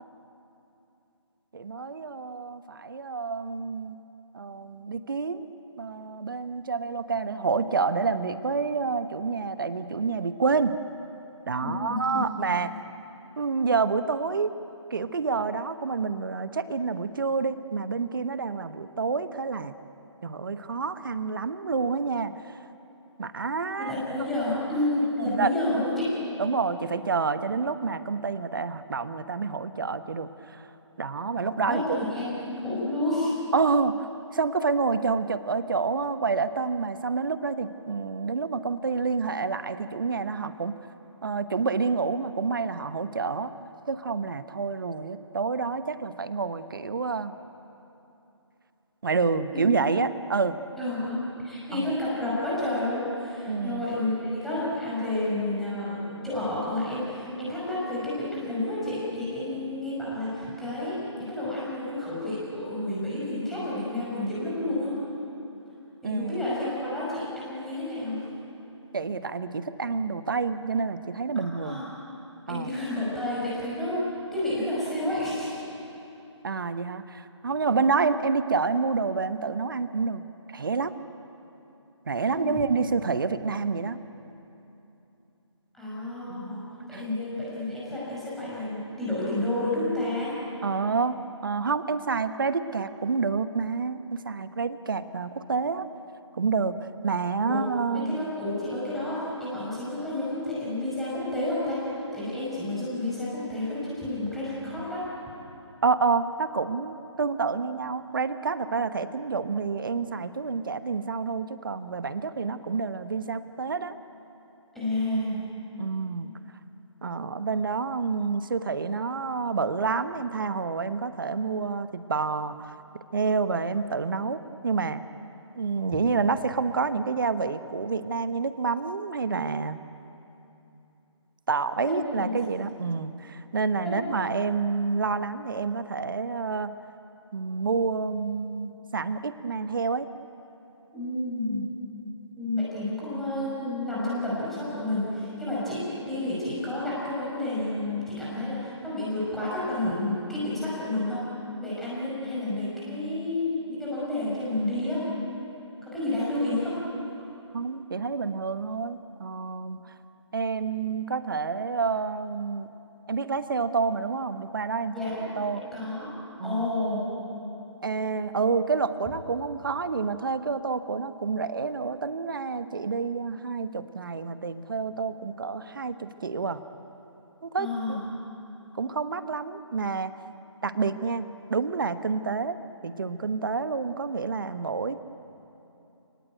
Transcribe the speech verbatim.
chị mới uh, phải uh, uh, đi kiếm uh, bên Traveloka để hỗ trợ để làm việc với uh, chủ nhà, tại vì chủ nhà bị quên đó. Mà giờ buổi tối kiểu cái giờ đó của mình mình check in là buổi trưa đi, mà bên kia nó đang là buổi tối, thế là trời ơi khó khăn lắm luôn á nha. Mã là, đúng rồi, chị phải chờ cho đến lúc mà công ty người ta hoạt động người ta mới hỗ trợ chị được đó. Mà lúc đó thì ờ xong cứ phải ngồi chầu chực ở chỗ quầy lễ tân, mà xong đến lúc đó thì đến lúc mà công ty liên hệ lại thì chủ nhà nó họ cũng uh, chuẩn bị đi ngủ, mà cũng may là họ hỗ trợ, chứ không là thôi rồi tối đó chắc là phải ngồi kiểu uh, ngoài đường kiểu vậy á. Ừ ừ thì nó cập rập quá trời luôn. Rồi ừ, thì đó là về uh, chỗ ở. Còn lại em thắc mắc về cái việc ăn uống á chị, thì em nghe bảo là cái những cái đồ ăn nó khẩu vị của người Mỹ thì khác ở Việt Nam mình dữ lắm luôn á. Thì không biết là khi qua đó chị ăn như thế nào? Chị thì tại vì chị thích ăn đồ Tây cho nên là chị thấy nó bình thường. Em thích ăn đồ Tây thì thấy nó cái vị nó làm sao ấy. À vậy hả? Không, nhưng mà bên đó em em đi chợ em mua đồ về em tự nấu ăn cũng được, rẻ lắm, rẻ lắm, giống như em đi siêu thị ở Việt Nam vậy đó. À, vậy thì vậy thì em phải em sẽ phải đi đổi tiền đô đúng không ta? Ờ, ờ không, em xài credit card cũng được mà, em xài credit card uh, quốc tế á, cũng được mà. Ủa, cái đó của chị ơi, cái đó em hỏi chị có dùng thẻ visa quốc tế không ta? Tại vì em chỉ mới dùng visa quốc tế thôi chứ chưa dùng credit card á. Ờ ờ, nó cũng tương tự như nhau. Credit card thật ra là thẻ tín dụng, thì em xài trước em trả tiền sau thôi, chứ còn về bản chất thì nó cũng đều là visa quốc tế đó. À. Ừ. Ở bên đó um, siêu thị nó bự lắm, em tha hồ em có thể mua thịt bò, thịt heo về em tự nấu, nhưng mà um, dĩ nhiên là nó sẽ không có những cái gia vị của Việt Nam như nước mắm hay là tỏi là cái gì đó. Ừ. Nên là nếu mà em lo lắng thì em có thể uh, mua sẵn một ít mang theo ấy. Ừ. Vậy thì cũng uh, nằm trong tầm kiểm soát của mình. Nhưng mà chị đi thì chị có đặt cái vấn đề chị cảm thấy là nó bị vượt quá cái tầm cái kiểm soát của mình không? Về an ninh hay là về cái những cái vấn đề khi mình đi á, có cái gì đáng lưu ý không? Không, chị thấy bình thường thôi. Ờ, em có thể uh, em biết lái xe ô tô mà đúng không? Đi qua đó em chơi dạ, ô tô. Có. Ồ. À, ừ, cái luật của nó cũng không khó gì, mà thuê cái ô tô của nó cũng rẻ nữa. Tính ra chị đi hai chục ngày mà tiền thuê ô tô cũng cỡ hai chục triệu à. Không thích, à. Cũng không mắc lắm. Mà đặc biệt nha, đúng là kinh tế, thị trường kinh tế luôn. Có nghĩa là mỗi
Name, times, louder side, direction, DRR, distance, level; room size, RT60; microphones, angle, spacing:
voice 1, 1.5-4.0 4.3-5.5 5.8-10.7 11.5-12.7 13.4-14.5 14.9-19.7 20.2-22.3 23.2-23.9 25.2-25.5 26.4-30.6 31.0-32.1 33.5-40.7 41.2-43.5 43.9-47.3 49.0-50.6 51.7-51.9 53.5-53.9 66.0-66.5 68.9-71.8 72.5-72.7 76.4-80.2 80.5-80.9 82.1-84.0 86.3-87.0 90.6-91.2 91.4-95.9 96.4-96.8 97.0-98.2 105.8-113.9 115.8-116.3 117.0-122.7 123.1-125.0 125.5-129.8 131.5-136.7 137.3-140.1 157.5-159.8 160.3-162.7 163.1-165.6 166.4-166.6 167.8-176.6 177.4-178.0 178.8-180.1 180.6-185.0, right 4 dB, 45° right, 12 dB, 1.1 m, -28 dB
voice 2, 11.6-12.2 23.8-26.1 31.6-33.3 49.5-49.7 50.8-65.0 66.0-68.2 71.5-71.9 72.5-74.0 74.3-75.6 82.3-82.5 85.7-90.3 97.5-97.6 97.9-105.1 114.7-115.5 131.9-132.3 133.8-134.0 140.9-141.7 142.4-151.2 151.6-155.0 155.8-156.8 164.9-166.1 166.4-167.1 177.6-178.0, left 1 dB, ahead, -8 dB, 5.2 m, -30 dB
30.0 x 19.0 x 9.3 m, 2.9 s
figure-of-eight pair, 150°, 16 cm